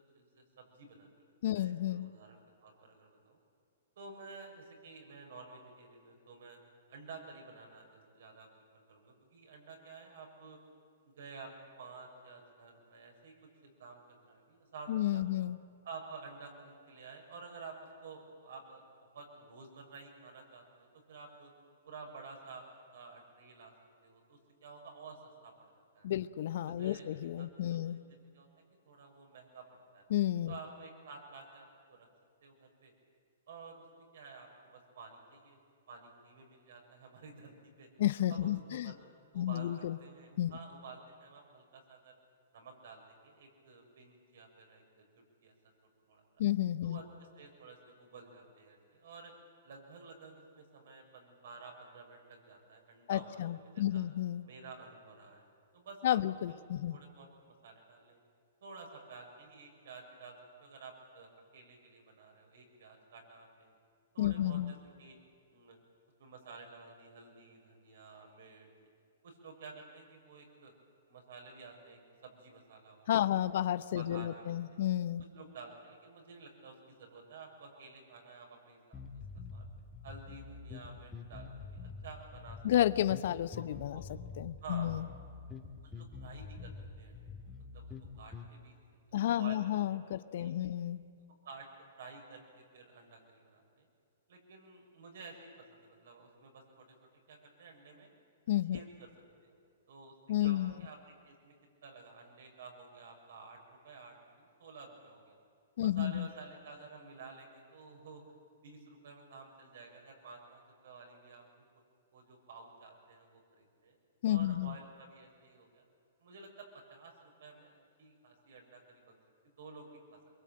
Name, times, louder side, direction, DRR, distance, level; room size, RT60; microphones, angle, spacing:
voice 1, 0.1-1.2 1.5-3.4 4.0-6.6 6.9-8.5 8.7-10.6 11.0-11.5 11.8-13.3 13.6-15.3 15.8-18.8 19.1-21.5 21.8-22.7 22.9-23.7 24.0-26.1 26.6-30.0 30.5-32.1 32.4-32.9 33.5-35.6 35.9-37.9 38.3-38.9 39.3-39.7 40.0-42.1 42.5-45.0 45.4-45.5 46.1-46.2 46.8-47.0 47.4-49.3 49.6-54.0 54.4-55.5 55.7-56.2 56.5-58.2 58.6-63.7 64.1-65.2 65.5-65.8 66.2-68.7 69.2-70.7 71.1-73.4 73.9-74.8 75.3-79.0 79.5-79.6 80.0-82.6 83.5-83.6 83.9-84.0 84.6-84.9 85.8-87.2 87.7-87.9 88.2-89.8 90.4-90.7 91.4-91.7 91.9-93.9 94.3-98.1 98.7-99.1 99.4-99.5 99.9-100.1 100.4-101.5 101.8-105.4 105.8-108.2 108.6-111.7 112.1-114.0 114.3-115.8 116.2-119.2 119.4-120.2, right 4 dB, 70° right, 2 dB, 6.4 m, -52 dB
voice 2, 1.4-2.1 14.9-15.6 26.0-28.0 30.1-30.6 38.0-38.9 39.3-40.0 40.4-40.5 46.4-47.0 53.1-54.5 56.0-57.0 64.2-64.7 73.1-75.2 82.6-85.1 89.1-91.0 98.5-98.8 100.3-100.7 105.8-106.3 114.2-114.8, left 12 dB, 60° left, 14 dB, 0.9 m, -32 dB
sound 1, 78.9-88.5, left 4 dB, 15° left, 2.3 m, -47 dB
23.0 x 22.5 x 8.9 m, 2.3 s
hypercardioid pair, 130°, 0 cm